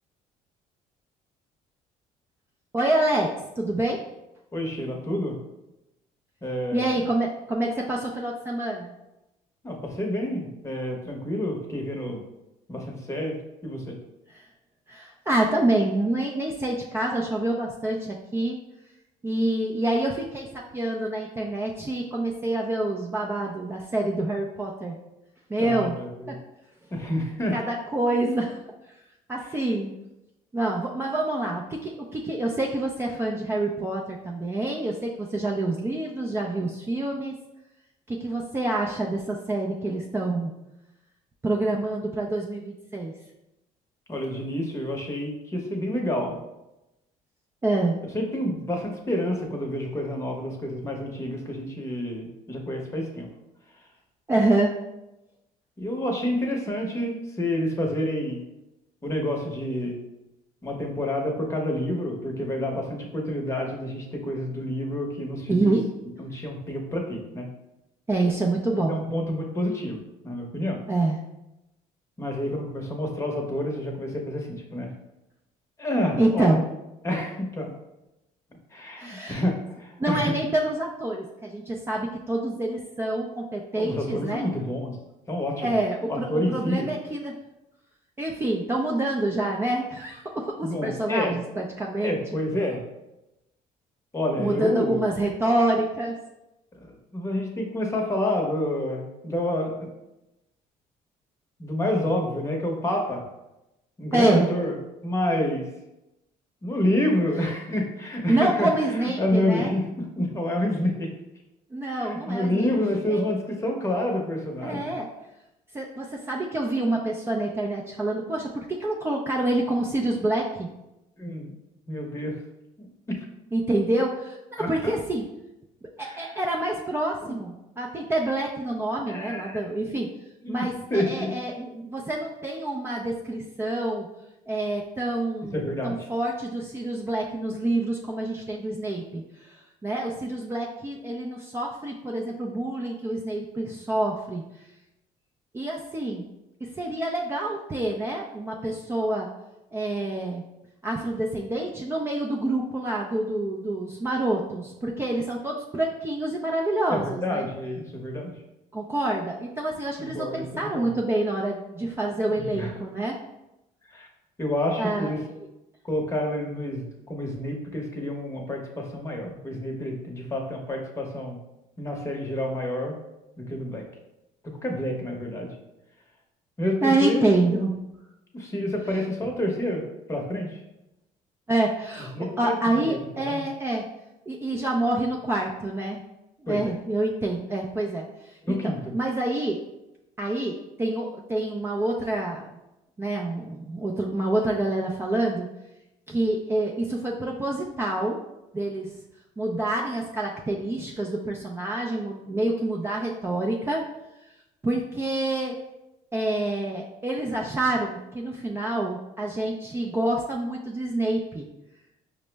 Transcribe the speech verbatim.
Oi, Alex, tudo bem? Oi, Sheila, tudo? E É, aí, como é, como é que você passou o final de semana? ah, passei bem, é, tranquilo, fiquei vendo bastante série. E você? Ah, também, nem, nem saí de casa, choveu bastante aqui. E, e aí eu fiquei sapeando na internet e comecei a ver os babados da série do Harry Potter. Ah, Meu, meu Deus. cada coisa. Assim, não, v- mas vamos lá. O que que, o que que- eu sei que você é fã de Harry Potter também, eu sei que você já leu os livros, já viu os filmes. O que que você acha dessa série que eles estão programando para dois mil e vinte e seis? Olha, de início eu achei que ia ser bem legal. Eu É, sempre tenho bastante esperança quando eu vejo coisa nova das coisas mais antigas que a gente já conhece faz tempo. aham. E eu achei interessante se eles fazerem o negócio de uma temporada por cada livro, porque vai dar bastante oportunidade da gente ter coisas do livro que nos filmes E não tinham tempo para ter, né? é, isso é muito Isso é um bom. ponto muito positivo, na minha opinião. É. Mas aí quando começou a mostrar os atores, eu já comecei a fazer assim, tipo, né? Ah, Então, ó. Então, não é nem pelos atores, porque a gente sabe que todos eles são os competentes, atores são muito né? bons, são ótimos. É, o, O pro- ator o em problema si, é que, né, enfim, estão mudando já, né? Os bom, personagens, é, é, praticamente, pois é. Olha, mudando eu, algumas retóricas. a gente tem que começar a falar do, do, do mais óbvio, né? Que é o Papa, um grande É, ator, mas no livro, não como Snape, né? não, não é o Snape. Não, não No é o livro, nós temos uma Snape. descrição clara do personagem. É. Cê- Você sabe que eu vi uma pessoa na internet falando, poxa, por que que não colocaram ele como Sirius Black? Hum, meu Deus. Entendeu? Não, porque assim, é- é- era mais próximo. Ah, tem até Black no nome, né? Nada- enfim, mas é- é- é, você não tem uma descrição é, Isso é tão, tão verdade. forte do Sirius Black nos livros como a gente tem do Snape. Né? O Sirius Black, ele não sofre, por exemplo, o bullying que o Snape sofre. E assim, e seria legal ter, né, uma pessoa é, afrodescendente no meio do grupo lá do, do- dos marotos, porque eles são todos branquinhos e É maravilhosos, verdade, né? é isso é verdade. Concorda? Então, assim, eu acho que eles não Concordo, pensaram muito concordo. bem na hora de fazer o elenco, né? Eu acho que Ah, eles colocaram ele no S- como Snape porque eles queriam uma participação maior. O Snape, ele, de fato, tem uma participação na série em geral maior do que o do Black. Do qualquer Black, na verdade. Mesmo eu porque entendo. o Sirius aparece só no terceiro pra frente. É, O Snape aparece aí, direto, sabe? é, é, e, e já morre no quarto, né? Pois é. É, eu entendo, é, pois é. No Então, quinto. mas aí, aí tem, o- tem uma outra, né, um outro- uma outra galera falando que é, isso foi proposital deles mudarem as características do personagem, mu- meio que mudar a retórica, porque é, eles acharam que no final a gente gosta muito do Snape.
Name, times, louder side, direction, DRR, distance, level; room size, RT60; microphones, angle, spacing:
voice 1, 2.7-3.3 3.6-4.0 6.7-8.9 14.9-18.6 19.2-25.0 25.5-26.0 26.3-26.4 27.5-28.6 29.3-29.9 30.5-37.3 38.1-40.5 41.4-43.1 47.6-48.0 54.3-54.7 65.5-65.8 68.1-69.0 70.9-71.2 76.2-76.6 79.0-79.4 80.0-84.4 85.6-87.3 88.2-92.2 94.4-96.1 104.1-104.5 108.3-109.7 111.7-112.7 113.1-113.2 114.6-115.1 115.7-120.7 123.5-124.4 124.7-125.2 126.0-130.1 130.5-134.1 134.5-144.4 145.5-146.3 146.6-149.3 149.7-150.4 150.8-157.5 158.7-163.2 164.8-165.1 176.8-177.7 181.5-183.8 184.3-186.0 186.4-188.4 188.9-189.6 190.2-192.5 193.0-195.5 196.1-198.2 198.5-198.9 199.4-203.8 204.6-205.6 206.1-211.5, right 2 dB, 15° right, -2 dB, 0.4 m, -27 dB
voice 2, 4.5-5.4 6.4-7.1 9.6-12.2 12.7-13.4 13.6-14.0 25.6-26.3 26.9-27.6 44.1-46.4 48.1-53.3 55.8-58.4 59.0-60.0 60.6-65.8 66.2-67.5 68.9-70.8 72.2-74.9 75.8-76.6 77.0-77.7 78.7-80.4 83.7-85.0 85.3-85.8 86.1-86.9 90.6-91.4 92.0-92.8 94.1-95.0 96.7-99.9 101.6-103.2 104.0-104.8 105.0-105.7 106.6-108.7 109.0-111.1 111.8-114.9 121.2-121.5 121.9-122.4 122.8-123.2 124.6-124.7 126.0-126.3 127.2-127.4 129.1-129.6 130.4-131.3 135.5-136.1 156.9-158.3 160.0-160.9 162.4-162.7 163.9-164.1 164.4-165.2 165.8-171.4 171.8-172.9 173.4-173.9 174.6-175.5 176.6-177.2 178.3-179.8 180.1-180.6 182.1-182.6 182.8-183.4 186.5-186.7 188.4-188.9, left 1 dB, 20° left, 1 dB, 0.8 m, -28 dB
5.2 x 2.0 x 3.3 m, 0.93 s
cardioid pair, 110°, 15 cm